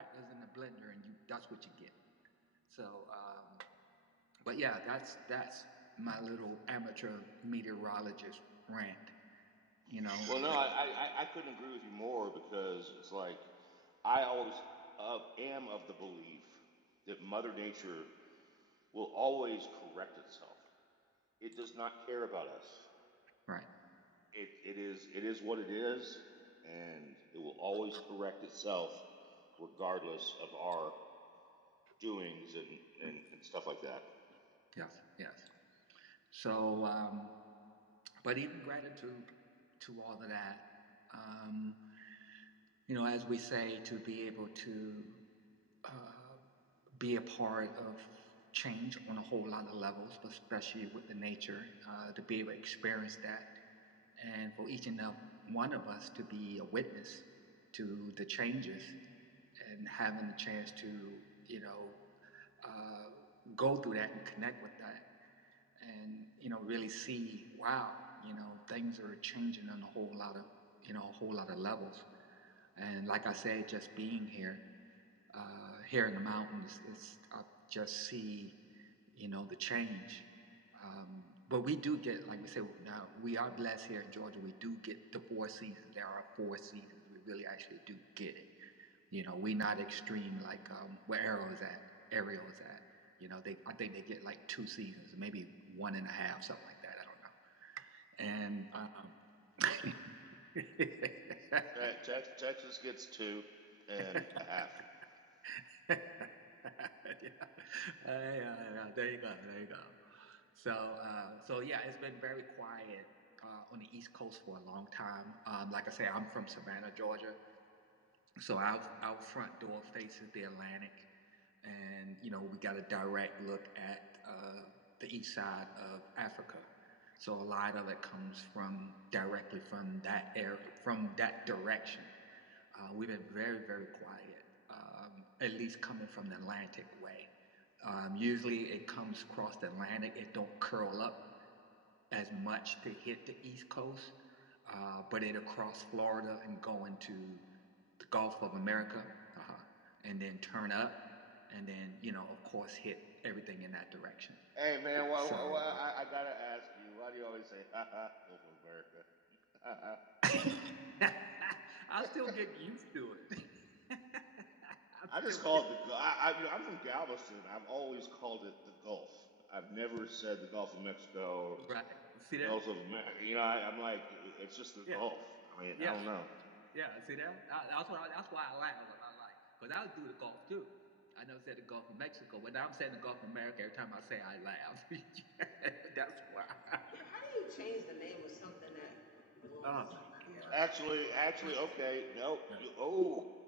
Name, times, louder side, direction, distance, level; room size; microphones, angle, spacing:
voice 1, 0.0-1.9 2.7-3.7 4.5-5.6 6.0-8.4 8.7-9.0 9.9-10.6 23.5-23.7 33.0-33.1 34.8-35.5 35.9-37.3 38.2-39.2 39.8-40.6 41.1-42.5 42.9-45.2 45.8-46.4 47.0-48.3 48.5-53.5 54.2-57.2 57.7-59.0 59.5-61.9 62.2-65.0 65.8-70.5 70.8-72.0 72.3-74.6 75.3-78.5 78.8-78.9 79.1-80.2 80.7-91.8 92.1-92.8 93.2-97.3 97.6-99.1 99.6-99.9 100.5-101.9 104.0-104.3 105.4-106.3 106.6-113.1 113.4-117.4 118.4-120.9 121.6-124.7 125.0-126.7 127.2-134.4 134.7-137.3 137.8-141.1 142.1-144.1 144.5-147.4 148.1-149.1 149.3-149.6 150.0-150.9 151.5-153.0 153.2-154.4 155.2-155.8 160.2-160.7 161.0-163.5 163.9-165.4 171.7-171.8 172.2-172.6 174.9-175.0 175.8-176.1 176.7-179.3 179.6-180.7 181.2-186.8 189.6-190.6 191.4-191.5 192.5-192.6, right 4 dB, 90° right, 0.9 m, -42 dB
voice 2, 10.3-13.5 14.0-14.7 15.0-16.6 17.1-18.1 18.9-20.5 21.4-22.9 24.3-26.2 26.6-29.0 29.6-31.0 32.0-34.1 101.8-103.5 103.9-104.7 154.6-159.0 159.6-160.0 162.0-162.3 165.1-168.5 168.8-171.6 172.4-175.2 175.5-176.3 190.5-193.2, right 3 dB, 20° right, 0.7 m, -41 dB
voice 3, 186.5-190.6 191.0-192.2, left 2 dB, 45° left, 1.3 m, -50 dB
30.0 x 18.5 x 5.6 m
head